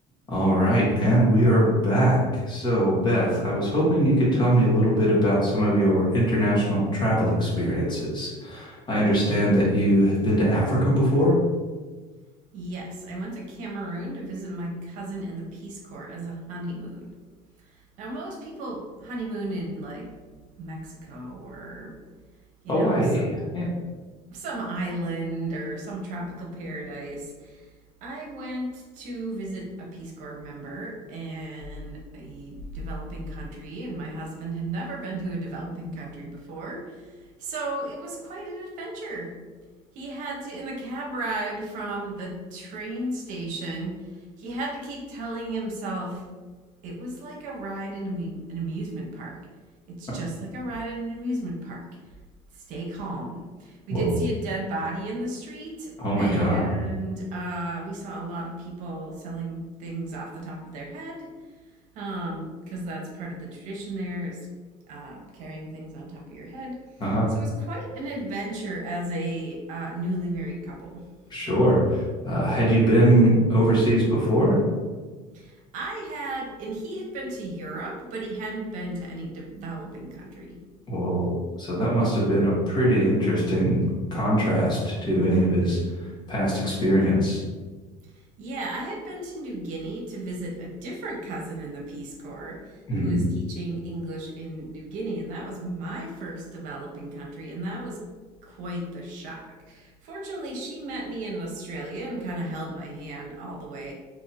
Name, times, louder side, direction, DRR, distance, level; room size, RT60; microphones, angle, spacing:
voice 1, 0.3-11.4 22.7-23.7 53.9-54.1 56.0-56.7 67.0-67.3 71.3-74.6 80.9-83.8 84.1-85.8 86.3-87.4 92.9-93.2, equal, 30° left, -6 dB, 1.2 m, -21 dB
voice 2, 12.5-17.1 17.6-20.1 20.6-21.9 22.6-23.4 24.3-27.7 28.0-39.3 39.9-46.3 46.8-49.4 49.9-51.9 52.5-61.3 61.9-64.4 64.9-66.8 67.3-71.0 75.3-80.6 88.1-98.0 98.4-103.9, right 1 dB, 60° right, -1 dB, 0.9 m, -34 dB
3.0 x 2.7 x 4.0 m, 1.3 s
cardioid pair, 170°, 15 cm